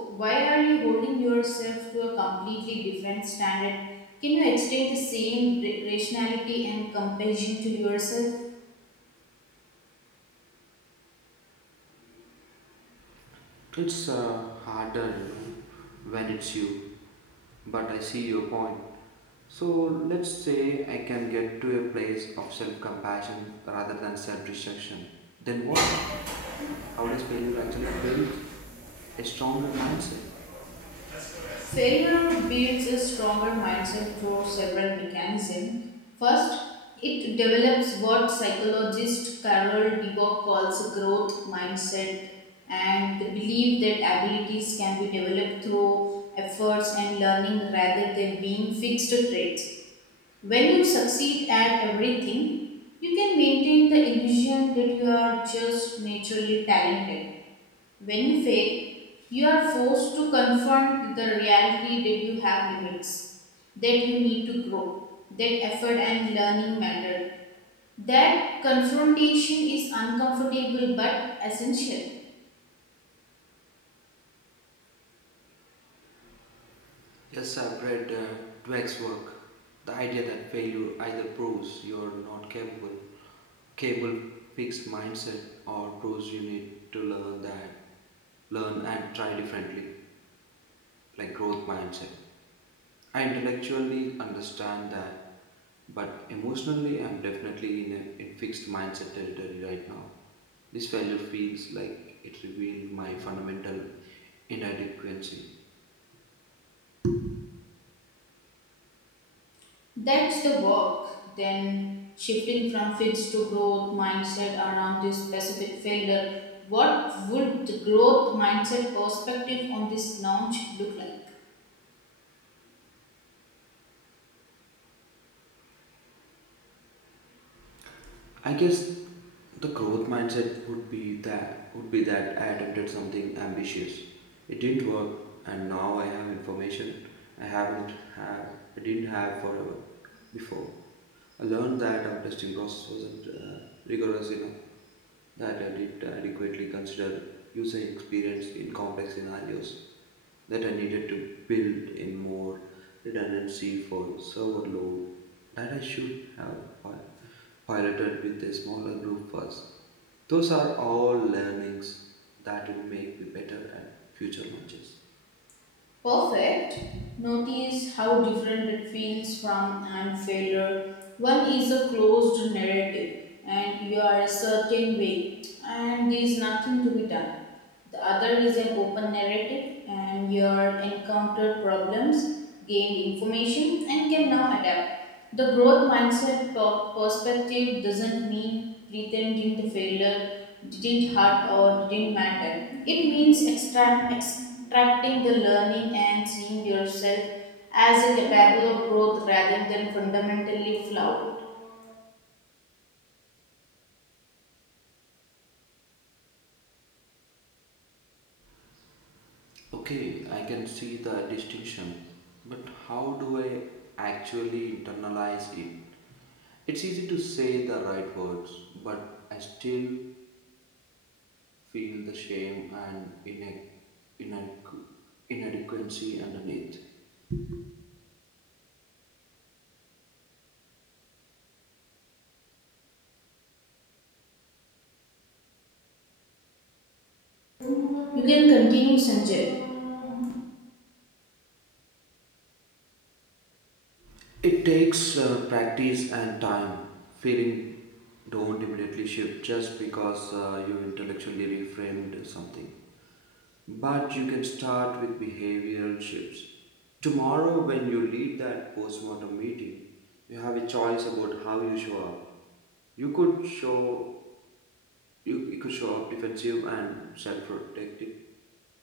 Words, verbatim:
Why are you holding yourself to a completely different standard? Can you extend the same ra- rationality and compassion to yourself? It's uh, harder, you know, when it's you. But I see your point. So let's say I can get to a place of self compassion rather than self destruction. Then what? How does failure actually build a stronger mindset? Failure builds a stronger mindset through several mechanisms. First, it develops what psychologist Carol Dweck calls a growth mindset and the belief that abilities can be developed through efforts and learning rather than being fixed traits. When you succeed at everything, you can maintain the illusion that you are just naturally talented. When you fail, you are forced to confront the reality that you have limits, that you need to grow, that effort and learning matter. That confrontation is uncomfortable but essential. Yes, I've read uh, Dweck's work. The idea that failure either proves you're not capable, capable fixed mindset, or proves you need to learn that, learn and try differently, like growth mindset. I intellectually understand that, but emotionally, I'm definitely in a in fixed mindset territory right now. This failure feels like it revealed my fundamental inadequacy. That's the work. Then shifting from fixed to growth mindset around this specific failure. What would the growth mindset perspective on this launch look like? I guess the growth mindset would be that would be that I attempted something ambitious. It didn't work, and now I have information I haven't had I didn't have forever before. I learned that our testing process wasn't uh, rigorous enough, that I didn't adequately consider user experience in complex scenarios, that I needed to build in more redundancy for server load, that I should have pi- piloted with a smaller group first. Those are all learnings that will make me better at future launches. Perfect. Notice how different it feels from and failure. One is a closed narrative, and you are a certain way, and there is nothing to be done. The other is an open narrative, and you are encountered problems, gained information, and can now adapt. The growth mindset per- perspective doesn't mean pretending the failure didn't hurt or didn't matter. It means extract, extracting the learning and seeing yourself as a capable of growth rather than fundamentally flawed. Okay, I can see the distinction, but how do I actually internalize it? It's easy to say the right words, but I still feel the shame and inadequ- inadequ- inadequacy underneath. You can continue, Sanjay. It takes uh, practice and time. Feeling don't immediately shift just because uh, you intellectually reframed something. But you can start with behavioral shifts. Tomorrow, when you lead that postmortem meeting, you have a choice about how you show up. You could show you, you could show up defensive and self-protective,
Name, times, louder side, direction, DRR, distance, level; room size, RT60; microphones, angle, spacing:
voice 1, 0.0-3.8 4.2-8.3 31.8-35.7 36.2-36.6 37.0-42.1 42.7-46.1 46.3-49.5 50.4-52.5 53.0-57.2 58.0-58.7 59.3-63.2 63.8-64.9 65.3-67.2 68.1-72.0 110.0-111.0 111.4-111.8 112.2-116.3 116.6-121.1 166.0-166.7 167.2-170.8 171.2-173.1 173.4-175.2 175.6-177.3 177.9-182.2 182.6-184.8 185.3-188.6 188.9-190.3 190.6-197.3 197.7-201.9 237.6-240.3, equal, 40° left, -2 dB, 0.7 m, -24 dB
voice 2, 13.7-16.8 17.7-18.8 19.5-25.1 25.4-26.0 26.9-28.4 29.2-30.2 31.7-31.8 77.3-79.4 79.8-83.4 83.8-84.2 84.6-86.7 86.9-87.7 88.5-89.9 91.1-92.1 93.1-95.2 95.9-100.1 100.7-101.9 102.3-104.2 104.5-105.4 107.0-107.3 127.8-129.0 129.5-134.0 134.5-135.1 135.4-139.8 140.3-140.7 141.4-144.5 145.4-147.3 147.5-149.7 150.5-152.6 153.0-155.0 155.5-156.1 156.4-159.6 160.3-162.0 162.4-163.8 164.2-164.9 166.8-167.1 209.7-212.0 212.4-213.7 214.0-215.8 216.4-219.0 219.3-220.0 221.7-223.6 224.2-224.8 225.3-226.7 227.3-227.6 244.3-246.9 247.2-247.8 248.0-252.7 253.7-256.5 257.0-259.8 260.3-262.2 263.0-264.1 265.3-268.1, right 3 dB, 85° right, 3 dB, 0.5 m, -31 dB
sound 1, 25.7-34.7, right 1 dB, 40° right, 0.6 m, -36 dB
2.9 x 2.5 x 3.5 m, 1.1 s
head